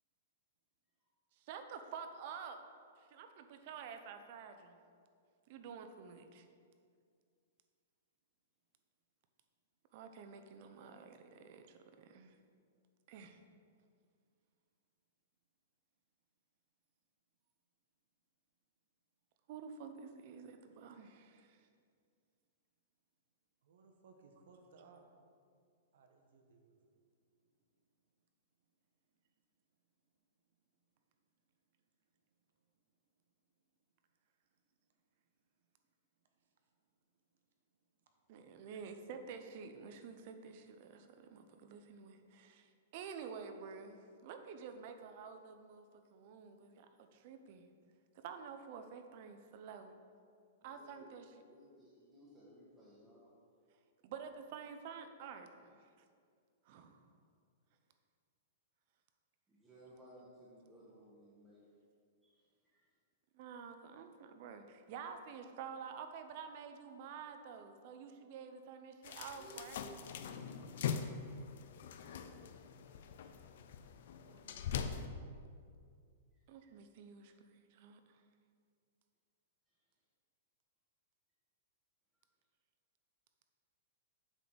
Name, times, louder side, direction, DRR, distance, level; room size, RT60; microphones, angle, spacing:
voice 1, 1.5-2.6 3.0-4.8 5.5-6.5 9.9-12.4 13.1-13.4 19.5-21.7 38.3-47.7 48.1-49.9 50.6-51.3 54.0-55.9 56.6-57.0 63.3-69.8 74.3-74.6 76.5-78.2, right 6 dB, 50° right, 7 dB, 0.7 m, -50 dB
voice 2, 23.6-25.1 25.9-26.8 36.4-36.5, right 4 dB, 70° right, 4 dB, 1.2 m, -62 dB
voice 3, 50.6-51.1 51.5-53.3 59.5-61.6 62.2-62.9 69.4-70.8 76.3-76.4 79.7-79.8, equal, 15° right, -10 dB, 1.7 m, -59 dB
sound 1, 69.0-75.1, left 7 dB, 65° left, 0.5 m, -42 dB
8.0 x 4.0 x 6.2 m, 2.2 s
hypercardioid pair, 140°, 0 cm